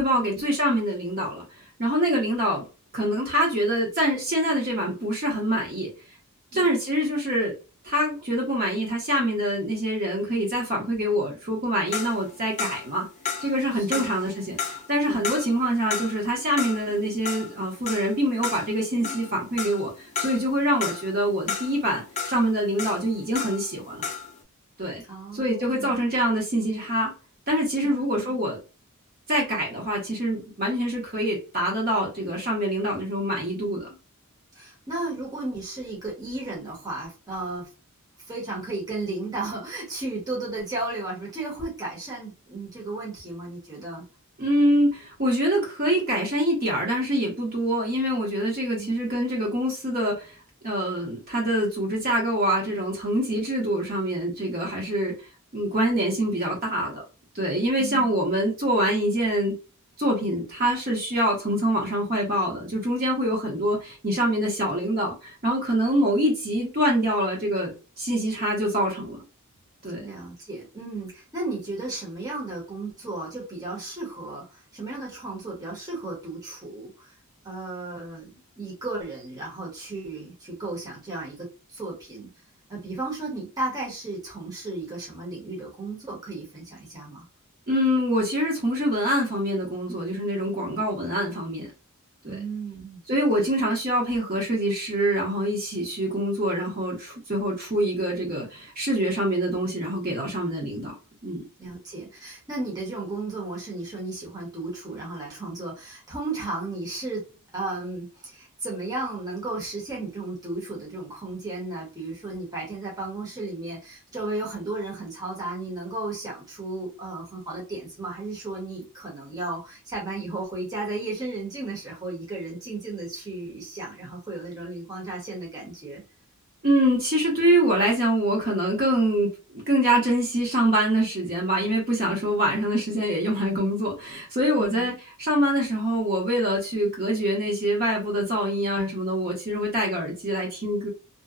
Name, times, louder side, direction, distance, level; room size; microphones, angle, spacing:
voice 1, 0.0-1.4 1.8-2.6 2.9-5.9 6.5-7.5 7.8-13.1 13.4-19.9 20.2-24.1 24.8-25.0 25.3-27.1 27.5-28.6 29.3-33.9 44.4-50.3 50.6-55.1 55.5-57.0 57.3-59.5 60.0-69.2 69.8-70.0 87.7-91.7 92.2-92.4 93.1-100.9 101.2-101.4 126.6-134.9 135.2-140.9, right 1 dB, 40° right, 1.0 m, -25 dB
voice 2, 6.5-6.9 13.7-14.1 15.1-15.3 25.1-26.0 27.8-28.4 34.5-37.7 38.3-44.0 48.8-48.9 57.8-58.2 70.0-77.1 77.4-82.3 82.7-87.2 92.3-93.0 101.6-107.2 107.5-126.0 134.6-134.9, right 2 dB, 15° right, 0.9 m, -34 dB
sound 1, 11.9-23.8 24.0-24.4, left 5 dB, 30° left, 0.5 m, -33 dB
2.7 x 2.2 x 2.3 m
head